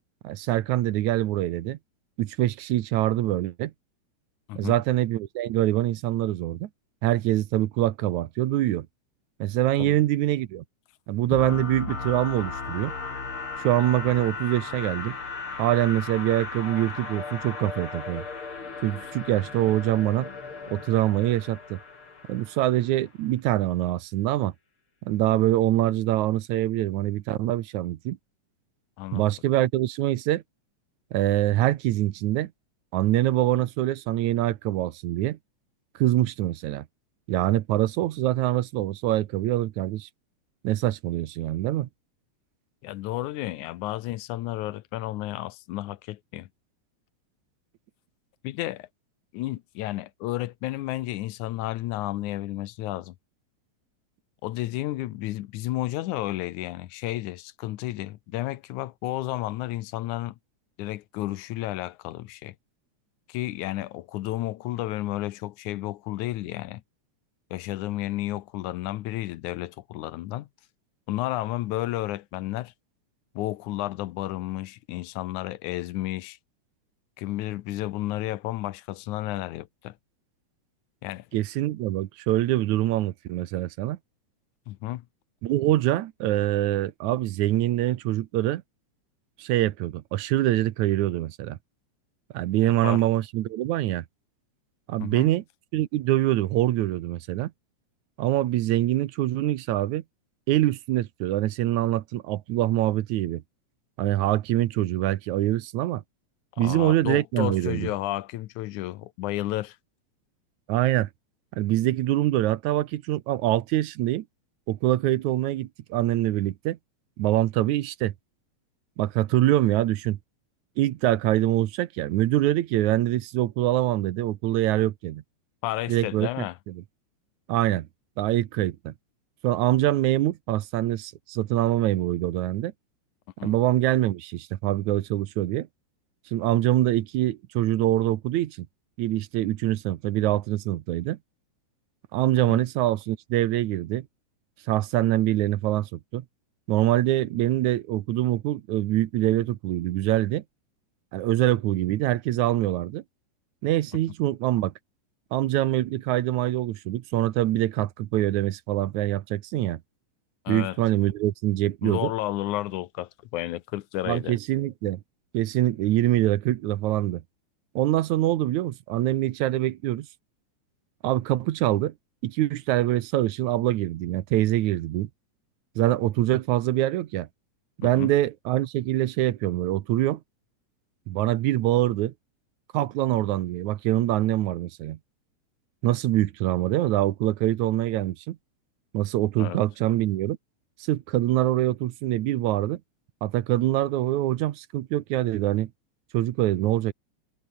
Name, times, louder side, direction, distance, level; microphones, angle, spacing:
voice 1, 0.2-1.8 2.2-3.7 4.6-6.7 7.0-8.9 9.4-10.6 11.1-12.9 13.6-15.2 15.6-18.2 18.8-20.3 20.7-21.8 22.3-24.5 25.0-28.2 29.1-30.4 31.1-32.5 32.9-35.4 36.0-36.9 37.3-40.1 40.6-41.9 81.3-84.0 85.4-88.6 89.4-91.6 92.3-94.0 94.9-95.4 95.7-97.5 98.2-100.0 100.5-103.4 104.0-106.0 106.6-107.9 110.7-111.1 111.6-114.2 114.7-116.8 117.2-118.1 119.0-120.2 120.8-125.2 125.9-126.8 127.5-127.9 128.2-128.9 129.4-132.7 133.4-135.7 136.3-138.7 139.0-141.2 142.1-144.1 144.7-146.2 146.7-150.4 151.1-153.0 153.6-154.7 155.3-159.8 160.5-162.1 164.1-165.0 165.3-167.2 167.8-170.1 171.0-171.9 172.2-175.1 175.8-177.3 177.8-180.2 181.1-182.1 182.7-185.0 185.8-188.4 188.9-190.4 190.9-192.8 193.2-195.7 196.1-196.9, right 14 dB, 80° right, 2.3 m, -24 dB
voice 2, 4.5-4.8 9.8-10.0 29.0-29.3 42.8-46.5 48.4-48.9 49.3-53.2 54.4-60.4 60.8-62.6 63.3-66.8 67.5-70.5 71.1-72.7 73.4-76.4 77.2-79.9 81.0-81.3 84.7-85.1 92.8-93.0 95.0-95.3 106.5-109.8 125.6-126.6 133.4-133.6 142.5-142.6 160.5-160.8 161.8-164.4 177.8-178.1 189.4-189.6, left 16 dB, 85° left, 2.3 m, -32 dB
sound 1, 11.3-23.1, left 4 dB, 45° left, 4.6 m, -36 dB
omnidirectional pair, 3.4 m